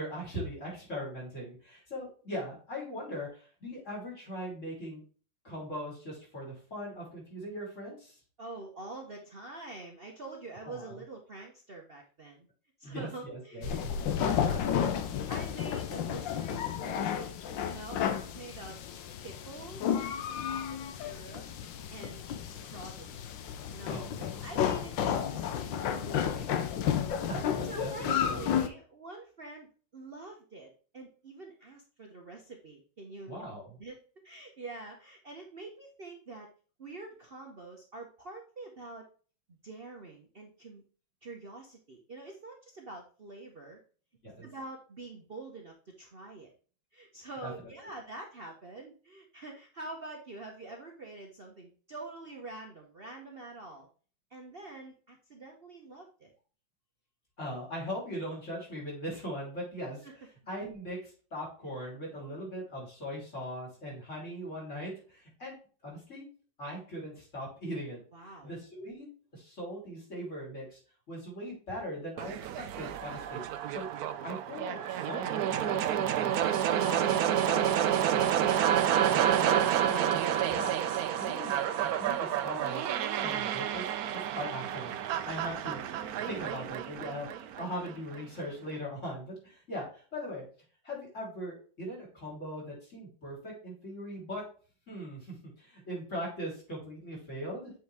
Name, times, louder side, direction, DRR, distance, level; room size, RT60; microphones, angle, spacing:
voice 1, 0.0-5.0 5.4-8.2 10.6-11.0 12.8-13.9 23.9-24.5 27.2-28.4 33.3-33.8 44.2-44.5 47.4-47.5 57.4-65.5 65.8-66.2 66.6-69.1 69.3-70.8 71.1-72.5 72.8-73.4 73.7-73.9 74.2-80.9 81.2-81.6 81.8-82.9 83.1-85.8 86.2-90.4 90.8-94.4 94.9-97.7, equal, 40° left, -5 dB, 4.0 m, -40 dB
voice 2, 8.4-12.5 12.8-17.4 17.6-18.8 19.2-20.0 20.4-21.5 21.9-23.2 23.7-24.0 24.4-26.7 27.6-33.4 33.8-36.5 36.8-39.1 39.5-40.8 41.2-43.8 44.4-46.5 46.9-53.9 54.3-56.3 60.0-60.2 68.1-68.6, right 2 dB, 45° right, 1 dB, 0.8 m, -46 dB
sound 1, 13.6-28.7, left 8 dB, 85° left, 1.4 m, -32 dB
sound 2, 72.2-88.2, right 10 dB, 70° right, 0.9 m, -29 dB
7.7 x 4.3 x 3.4 m, 0.40 s
omnidirectional pair, 2.0 m